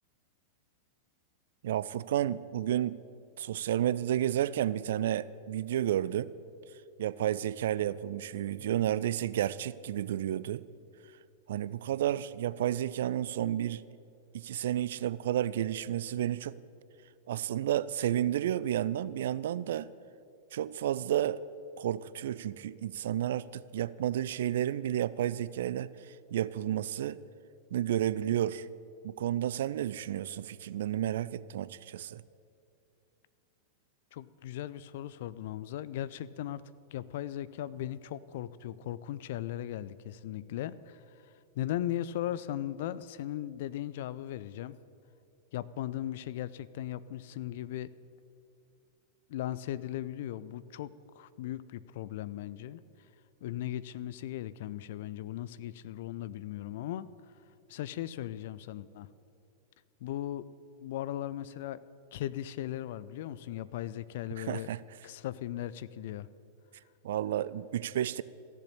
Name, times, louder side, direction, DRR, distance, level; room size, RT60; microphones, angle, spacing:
voice 1, 1.6-3.0 3.4-6.3 7.0-10.7 11.5-13.8 14.3-16.6 17.3-19.9 20.5-21.4 21.8-27.2 27.7-28.7 29.0-32.2 64.4-64.8 67.0-68.2, right 11 dB, 60° right, 18 dB, 0.3 m, -31 dB
voice 2, 34.1-36.6 36.9-41.0 41.6-44.7 45.5-47.9 49.3-52.8 53.4-57.1 57.7-59.1 60.0-60.4 60.8-61.8 62.1-64.7 65.0-66.3, left 12 dB, 55° left, 17 dB, 0.4 m, -37 dB
14.5 x 7.3 x 8.5 m, 2.5 s
figure-of-eight pair, 95°, 0 cm